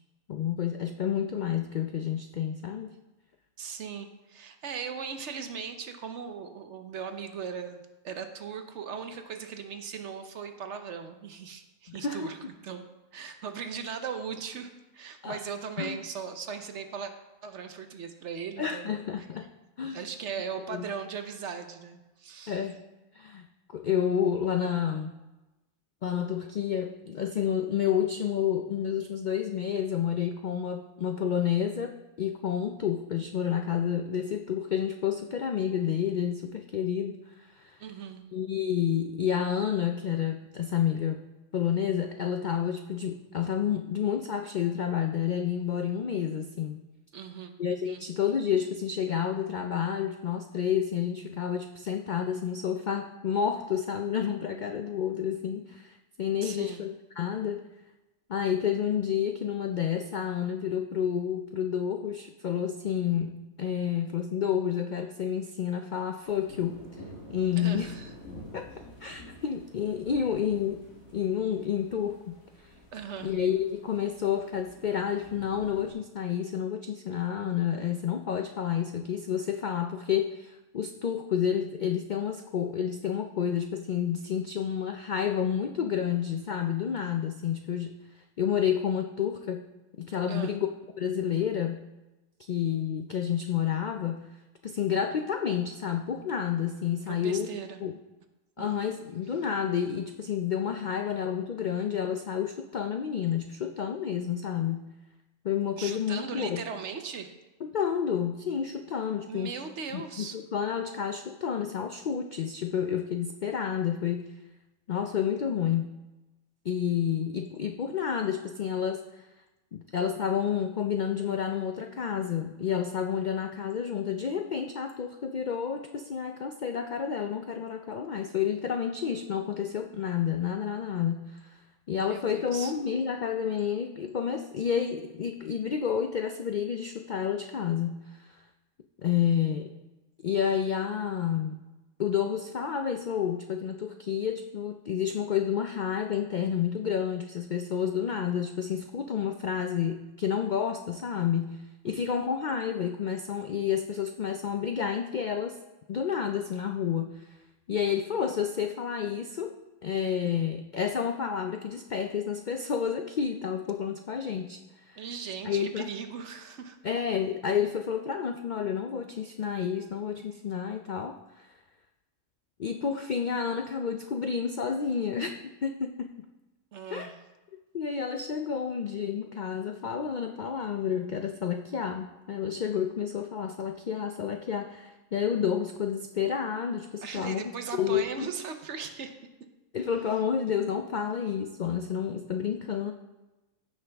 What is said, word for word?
Alguma coisa. É, tipo, é muito mais do que o que a gente tem, sabe? Sim. É, eu infelizmente, como o o meu amigo era, era turco, a única coisa que ele me ensinou foi palavrão em turco. Então, não aprendi nada útil, mas eu também só, só ensinei palavrão em português para ele, então acho que é o padrão de amizade, né? É. Eu lá na, lá na Turquia, assim, no meu último, nos meus últimos dois meses, eu morei com uma, uma polonesa e com um turco. A gente morou na casa desse turco, a gente ficou super amiga dele, ele super querido. Uhum. E, e a Ana, que era essa amiga polonesa, ela tava, tipo, de, ela tava de muito saco cheio do trabalho dela, ela ia embora em um mês, assim. Uhum. E a gente, todo dia, tipo assim, chegava do trabalho, tipo, nós três, assim, a gente ficava, tipo, sentado, assim, no sofá, morto, sabe, olhando um pra cara do outro, assim, sem energia de Sim. fazer nada. Aí teve um dia que numa dessa, a Ana virou pro, pro Dorros, falou assim, é, falou assim, Dorros, eu quero que você me ensine a falar fuck you em, em, em, em, em, um, em turco. E Aham. aí ele começou a ficar desesperado, tipo, não, não vou te ensinar isso, eu não vou te ensinar, Ana, é, você não pode falar isso aqui, se você falar, porque os turcos, eles, eles têm umas co eles têm uma coisa, tipo assim, de sentir uma raiva muito grande, sabe, do nada, assim, tipo, eu, j- eu morei com uma turca e que ela Ah, brigou com a brasileira que, que a gente morava, tipo assim, gratuitamente, sabe, por nada, assim, por saiu, besteira. tipo, aham, isso- do nada. E, e, tipo assim, deu uma raiva nela muito grande. Ela saiu chutando a menina, tipo, chutando mesmo, sabe? Foi uma coisa muito Chutando louca. literalmente? Chutando, sim, chutando, tipo, Meu Deus. empurrando ela de casa, chutando, assim, aos chutes. Tipo, eu, eu fiquei desesperada. Foi, nossa, foi muito ruim. E, e, e por nada, tipo assim, elas elas estavam combinando de morar numa outra casa. E elas estavam olhando a casa juntas. De repente, a turca virou, tipo assim, ai, cansei da cara dela, não quero morar com ela mais. Foi literalmente isso, tipo, não aconteceu nada, nada, nada, nada. E ela Meu foi, tomou um Deus. piso na cara da menina e, começou, e, aí, e, e brigou, e teve essa briga de chutar ela de casa. É, e aí a, o Dorus falava isso, ou, tipo, aqui na Turquia, tipo, existe uma coisa de uma raiva interna muito grande, que as pessoas do nada, tipo assim, escutam uma frase que não gosta, sabe? E ficam com raiva e começam, e as pessoas começam a brigar entre elas do nada, assim, na rua. E aí ele falou, se você falar isso, é, essa é uma palavra que desperta isso nas pessoas aqui, e tal, ficou falando isso com a gente. Aí Gente, que ele perigo. é, aí ele foi, falou pra Ana, falou, olha, eu não vou te ensinar isso, não vou te ensinar e tal. E por fim a Ana acabou descobrindo sozinha. Hum. E aí ela chegou um dia em casa falando a palavra, que era salaquear. Aí ela chegou e começou a falar salaquear, salaquear. E aí o Douglas ficou desesperado, tipo assim, pelo Aí amor depois de apanha, não Deus. sabe por quê. Ele falou, pelo amor de Deus, não fala isso, Ana, você não você tá brincando.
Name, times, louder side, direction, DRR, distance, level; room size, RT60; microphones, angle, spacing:
voice 1, 0.3-2.9 11.9-12.3 15.2-15.4 15.8-16.0 18.6-19.5 19.8-20.0 20.7-20.8 22.5-22.8 23.1-23.5 23.7-25.2 26.0-37.8 38.3-41.3 41.5-46.8 47.6-57.6 58.3-66.9 67.3-67.9 68.5-68.7 69.0-70.8 71.1-72.4 73.2-87.9 88.4-89.6 90.0-90.7 91.0-91.9 92.5-94.3 94.6-97.5 97.8-97.9 98.6-104.9 105.4-106.6 107.6-109.5 109.9-114.3 114.9-116.0 116.6-119.2 119.7-131.6 131.9-138.4 139.0-139.7 140.2-141.6 142.0-151.6 151.8-155.6 155.9-157.2 157.7-159.6 159.8-164.6 164.9-165.0 165.4-165.9 166.8-171.5 172.6-176.3 176.9-177.1 177.7-187.4 187.8-188.3 189.7-192.9, left 8 dB, 70° left, 5 dB, 0.4 m, -30 dB
voice 2, 3.6-12.4 12.6-12.8 13.1-17.1 17.4-19.0 19.9-22.7 37.8-38.2 47.1-47.5 47.9-48.0 56.4-56.8 67.6-68.1 72.9-73.3 90.3-90.6 97.1-97.8 98.6-98.8 105.8-107.3 109.3-110.4 132.0-132.7 151.9-152.2 165.0-166.8 176.7-177.1 187.0-189.1 190.9-191.1, right 6 dB, 65° right, 7 dB, 1.1 m, -38 dB
sound 1, 66.2-75.9, left 1 dB, 85° left, 3.1 m, -49 dB
15.0 x 5.8 x 3.4 m, 1.0 s
omnidirectional pair, 1.4 m